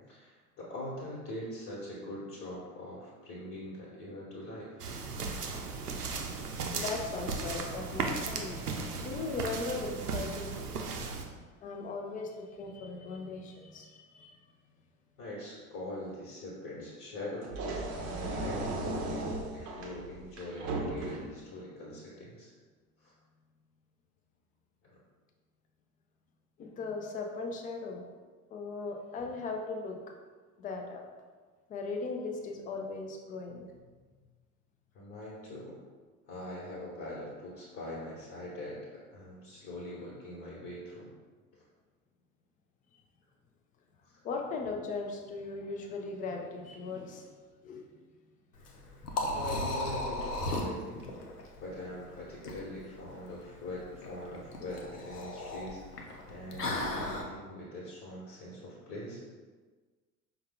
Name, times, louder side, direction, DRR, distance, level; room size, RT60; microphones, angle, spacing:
voice 1, 0.1-4.8 15.2-17.5 17.9-22.5 23.0-23.1 24.9-25.0 34.9-35.8 36.3-41.1 41.5-41.6 49.3-51.1 51.6-59.2, left 1 dB, 40° left, -6 dB, 1.2 m, -42 dB
sound 1, 4.8-11.2, right 4 dB, 85° right, 0.6 m, -36 dB
voice 2, 6.7-8.6 9.0-10.6 11.6-14.4 26.6-28.0 28.5-30.0 30.6-31.0 31.7-33.6 44.2-47.3 47.6-47.8, left 3 dB, 20° left, 2 dB, 0.4 m, -38 dB
sound 2, 17.4-21.4, right 2 dB, 35° right, 0.7 m, -36 dB
Liquid, 48.5-57.2, left 2 dB, 85° left, 0.7 m, -36 dB
5.3 x 2.2 x 3.6 m, 1.4 s
figure-of-eight pair, 70°, 46 cm